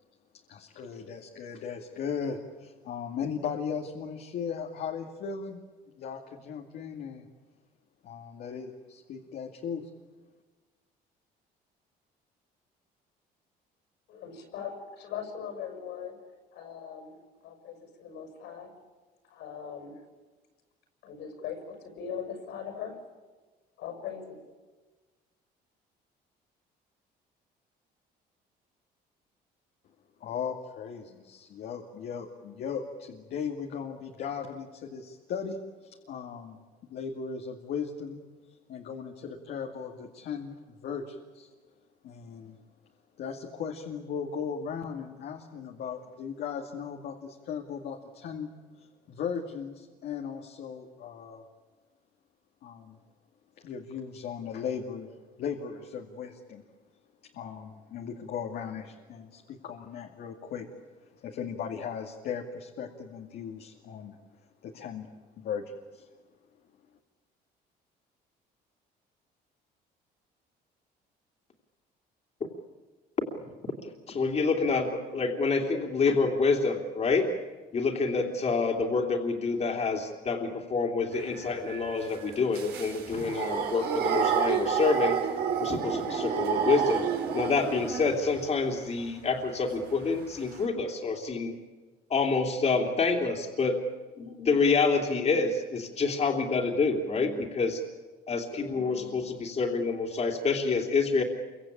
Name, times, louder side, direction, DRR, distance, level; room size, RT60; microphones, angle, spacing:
voice 1, 0.5-7.3 8.0-9.9 30.2-36.6 36.9-38.2 38.5-40.6 40.8-41.5 42.0-42.6 43.2-48.5 48.8-51.4 52.6-53.0 53.6-56.6 57.3-60.7 61.0-64.2 64.6-66.1, left 6 dB, 70° left, 2 dB, 2.4 m, -37 dB
voice 2, 14.1-16.1 16.5-17.1 17.4-18.7 19.2-20.0 21.0-23.0 23.8-24.4, left 7 dB, 85° left, 5 dB, 6.7 m, -40 dB
voice 3, 73.8-77.3 77.7-85.2 85.6-87.1 87.3-91.6 92.1-93.8 94.2-97.8 98.3-101.2, left 4 dB, 40° left, 2 dB, 3.2 m, -27 dB
sound 1, 81.1-88.5 90.0-90.1 90.4-90.6, right 7 dB, 75° right, 4.7 m, -30 dB
28.0 x 24.0 x 8.7 m, 1.3 s
cardioid pair, 110°, 17 cm